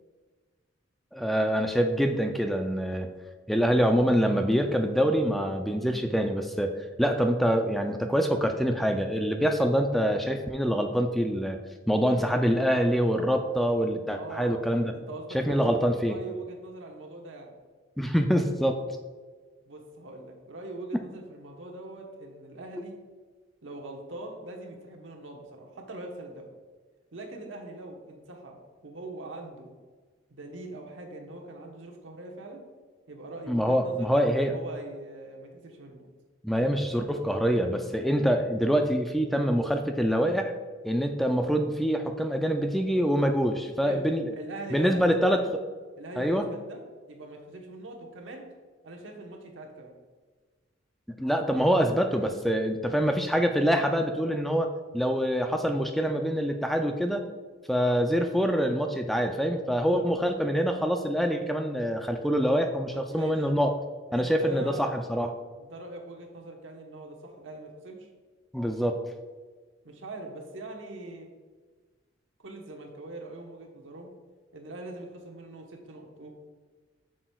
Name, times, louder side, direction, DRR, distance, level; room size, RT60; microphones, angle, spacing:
voice 1, 1.1-3.2 3.5-11.6 11.9-14.9 15.5-16.2 18.0-18.8 33.5-34.6 36.4-40.5 40.8-44.3 44.7-45.4 46.2-46.5 51.2-57.2 57.7-63.7 64.1-65.3 68.5-69.0, equal, ahead, 4 dB, 0.3 m, -25 dB
voice 2, 14.1-14.6 14.9-17.5 19.6-22.9 23.6-26.5 27.1-29.7 30.3-32.6 33.1-36.1 43.9-44.0 44.3-45.4 46.0-48.4 48.8-49.9 62.9-63.5 64.1-64.9 65.6-68.1 69.8-71.3 72.4-74.1 74.5-76.3, right 2 dB, 90° right, 1 dB, 1.1 m, -42 dB
7.6 x 6.1 x 2.3 m, 1.4 s
head